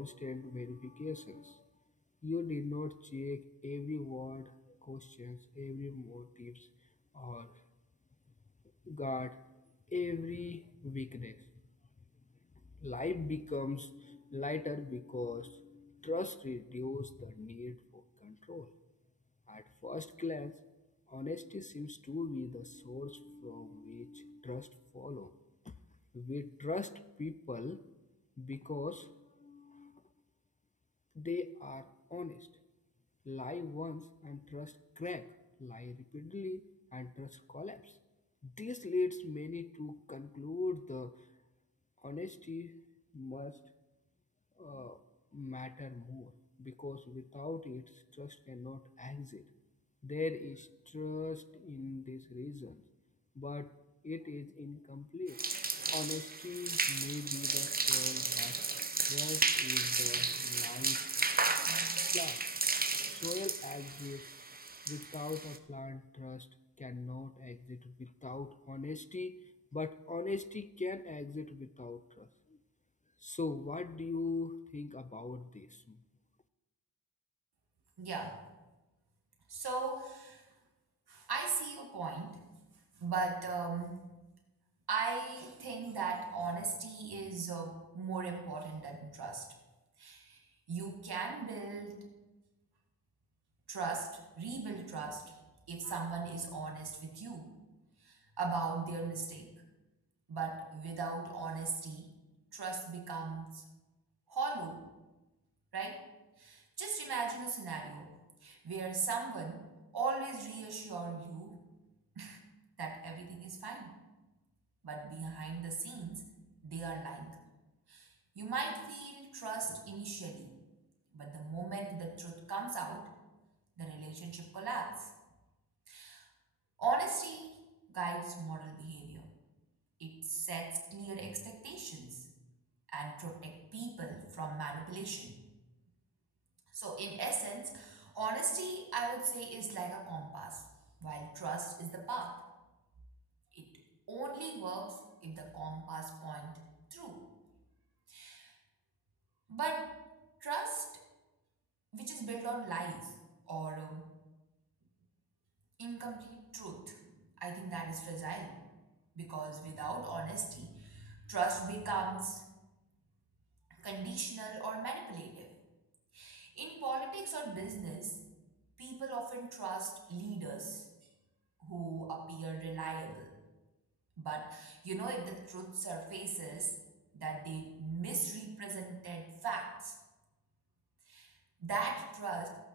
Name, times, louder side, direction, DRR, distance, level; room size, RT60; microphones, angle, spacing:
voice 1, 0.0-1.7 2.2-6.9 7.1-7.6 8.8-9.4 9.9-11.5 12.8-18.7 19.5-20.6 21.1-25.3 25.6-25.7 26.1-26.9 27.2-27.8 28.4-30.0 31.1-32.5 33.2-38.0 38.4-41.3 42.0-42.7 43.1-43.6 44.6-45.0 45.3-46.3 46.6-49.4 50.0-52.8 53.4-53.7 54.0-55.4 55.9-58.6 59.1-61.1 62.1-62.5 63.1-64.3 64.9-66.5 66.8-72.6 73.2-76.0, left 3 dB, 20° left, 13 dB, 0.4 m, -41 dB
sound 1, 55.3-65.6, right 3 dB, 25° right, 0.8 m, -34 dB
voice 2, 78.0-78.4 79.5-80.5 81.1-82.4 83.0-84.1 84.9-89.5 90.0-90.4 90.7-92.1 93.7-95.4 95.7-97.5 98.0-99.5 100.3-102.1 102.5-103.6 104.3-104.9 105.7-106.0 106.4-108.1 108.4-109.7 109.9-111.6 112.2-112.4 112.8-113.9 114.8-116.3 116.6-117.4 117.9-120.5 121.1-123.1 123.8-125.1 125.9-126.3 126.8-127.6 127.9-129.3 130.0-132.2 132.9-135.4 136.7-140.6 141.0-142.4 143.5-143.7 144.1-146.6 146.9-147.2 148.1-148.6 149.5-149.9 150.4-150.9 151.9-153.2 153.5-154.1 155.8-157.0 157.4-158.6 159.2-162.4 163.7-165.5 166.1-168.1 168.8-170.9 171.6-173.3 174.2-176.7 177.1-180.0 181.1-181.3 181.6-182.5, right 4 dB, 85° right, 0 dB, 2.1 m, -39 dB
15.5 x 8.6 x 4.6 m, 1.1 s
wide cardioid pair, 115°, 38 cm